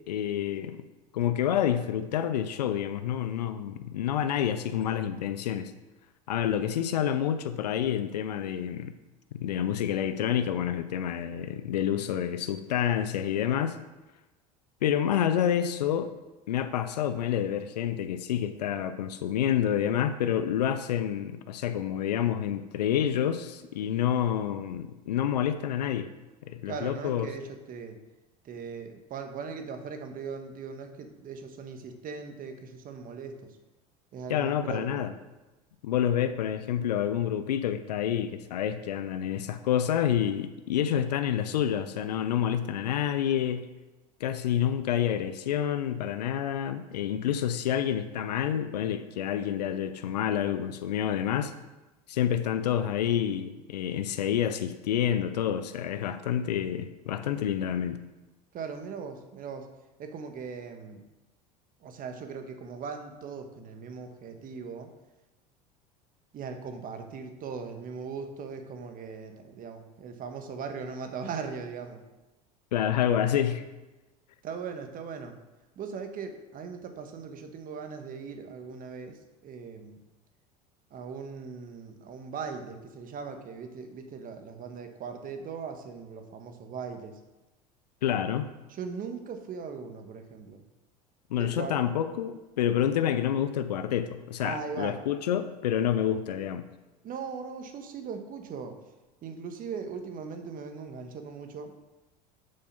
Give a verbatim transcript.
eh, como que va a disfrutar del show, digamos, no, no, no va nadie así con malas intenciones. A ver, lo que sí se habla mucho por ahí, el tema de, de la música electrónica, bueno, es el tema de- del uso de sustancias y demás, pero más allá de eso, me ha pasado ponerle de ver gente que sí que está consumiendo y demás, pero lo hacen, o sea, como digamos, entre ellos y no, no molestan a nadie. Eh, Los Claro, no es que locos. ellos te, te pon- ponen que te ofrezcan, pero digo, digo, no es que ellos son insistentes, que ellos son molestos. Es algo Claro, más no, para claro. nada. Vos los ves, por ejemplo, algún grupito que está ahí, que sabés que andan en esas cosas y, y ellos están en la suya, o sea, no, no molestan a nadie, casi nunca hay agresión, para nada. E incluso si alguien está mal, ponele que alguien le haya hecho mal, algo consumió además, siempre están todos ahí eh, enseguida asistiendo, todo, o sea, es bastante, bastante lindamente. Claro, mira vos, mira vos. Es como que, mm, o sea, yo creo que como van todos con el mismo objetivo y al compartir todos el mismo gusto, es como que, digamos, el famoso barrio no mata barrio, digamos. Claro, algo así. Está bueno, está bueno. Vos sabés que a mí me está pasando que yo tengo ganas de ir alguna vez eh, a un, a un baile que se le llama, que viste, viste la- las bandas de cuarteto hacen los famosos bailes. Claro. Yo nunca fui a alguno, por ejemplo. Bueno, De yo cuar... tampoco, pero por un tema de que no me gusta el cuarteto. O Ahí sea, lo va. escucho, pero no me gusta, digamos. No, no, yo sí lo escucho. Inclusive últimamente me vengo enganchando mucho.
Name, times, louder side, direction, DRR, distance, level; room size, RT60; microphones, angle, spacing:
voice 1, 0.1-0.8 1.1-5.7 6.3-8.9 9.4-13.8 14.8-16.1 16.5-26.1 26.5-27.3 34.3-35.1 35.8-43.7 44.2-51.5 52.1-58.0 72.7-73.6 88.0-88.5 91.3-96.6, left 10 dB, 85° left, 10 dB, 0.5 m, -28 dB
voice 2, 26.6-28.0 28.4-33.6 34.1-35.0 58.5-59.7 60.0-61.0 61.8-64.9 66.3-72.0 74.4-75.4 75.7-80.0 80.9-87.2 88.7-90.6 91.3-91.8 94.4-95.0 97.0-98.8 99.2-101.7, right 5 dB, 45° right, 6 dB, 1.2 m, -39 dB
6.8 x 5.5 x 5.5 m, 1.1 s
hypercardioid pair, 80°, 20 cm